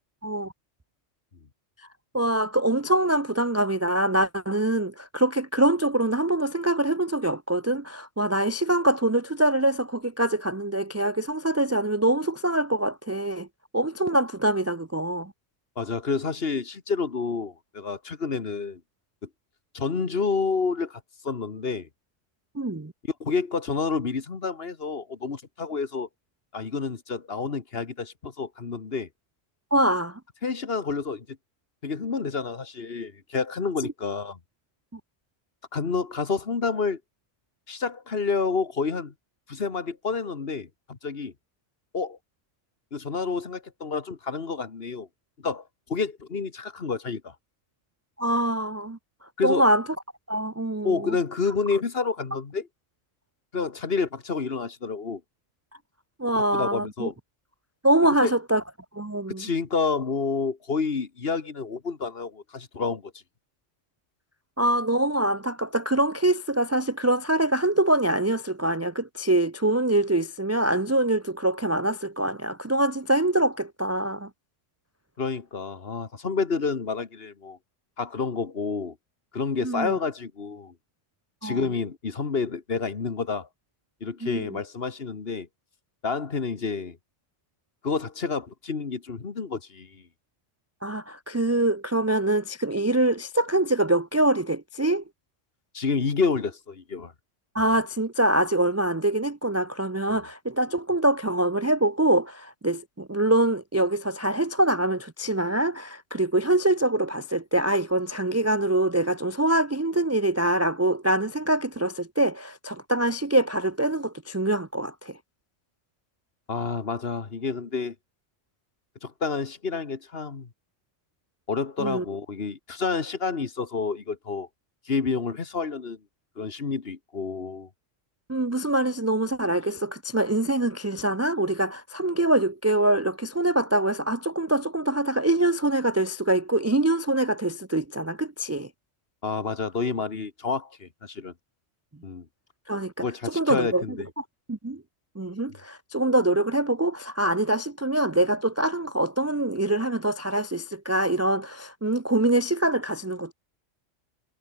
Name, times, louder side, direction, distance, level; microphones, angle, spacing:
voice 1, 0.2-0.5 2.1-13.5 13.7-15.3 22.5-22.9 29.7-30.2 34.9-35.0 48.2-49.0 49.4-49.8 50.3-51.2 56.2-57.1 57.8-58.6 58.9-59.5 64.6-74.3 79.6-79.9 81.4-81.6 84.2-84.6 90.8-95.0 97.5-115.2 121.8-122.0 128.3-138.7 142.7-142.9 143.2-144.8 145.2-153.3, right 1 dB, 20° right, 0.4 m, -24 dB
voice 2, 15.8-18.8 19.7-21.9 23.2-26.1 26.5-29.1 30.4-31.2 31.8-34.4 35.7-37.0 37.7-39.1 39.5-41.3 41.9-42.2 42.9-45.1 45.4-45.6 45.9-47.3 49.4-49.6 50.8-52.7 53.5-55.2 56.5-57.1 58.2-58.3 59.4-63.1 75.2-77.6 78.0-78.9 79.3-80.7 81.4-83.5 84.0-85.5 86.0-87.0 87.8-90.0 95.7-97.1 116.5-117.9 119.0-120.5 121.5-124.5 124.9-126.0 126.4-127.7 139.2-141.3 142.0-142.2 143.0-144.1, left 4 dB, 50° left, 1.8 m, -29 dB
omnidirectional pair, 1.3 m